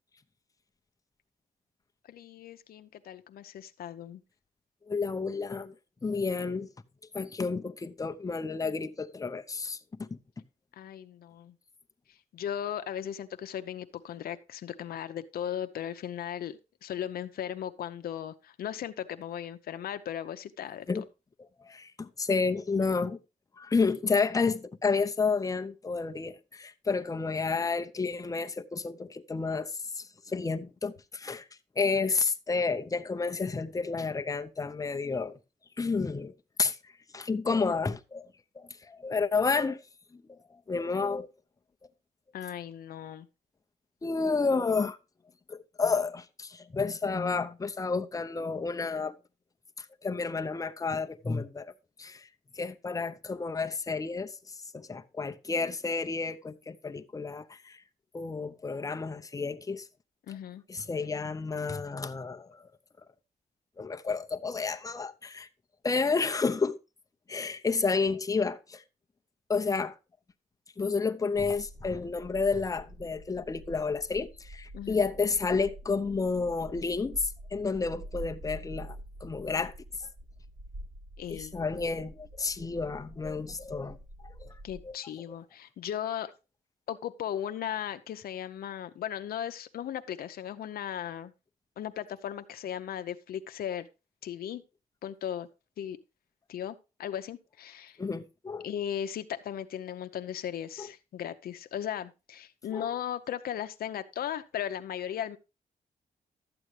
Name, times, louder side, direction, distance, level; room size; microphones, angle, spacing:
voice 1, 2.1-4.2 10.8-11.5 12.3-21.0 42.3-43.3 60.3-60.6 74.7-75.0 81.2-81.5 84.6-86.3 86.9-91.3 91.8-93.9 94.2-94.6 95.0-95.5 95.8-96.0 96.5-98.0 98.6-105.4, left 10 dB, 85° left, 0.7 m, -37 dB
voice 2, 4.9-5.7 6.0-6.7 7.1-10.2 20.9-21.0 21.6-23.2 23.6-31.4 31.8-35.3 35.8-36.3 36.6-36.8 37.1-38.3 38.6-39.8 40.1-41.3 44.0-45.0 45.5-49.2 50.0-51.7 52.0-52.3 52.6-57.8 58.1-59.9 60.7-62.7 63.8-65.5 65.8-66.8 67.3-68.8 69.5-69.9 70.8-79.7 81.3-84.0 84.2-84.5 84.8-85.0 85.3-85.4 98.0-98.7 100.8-100.9 102.7-102.9, left 4 dB, 25° left, 0.7 m, -31 dB
sound 1, 71.3-84.9, right 1 dB, 45° right, 6.0 m, -46 dB
12.0 x 7.9 x 3.2 m
cardioid pair, 90°, 15 cm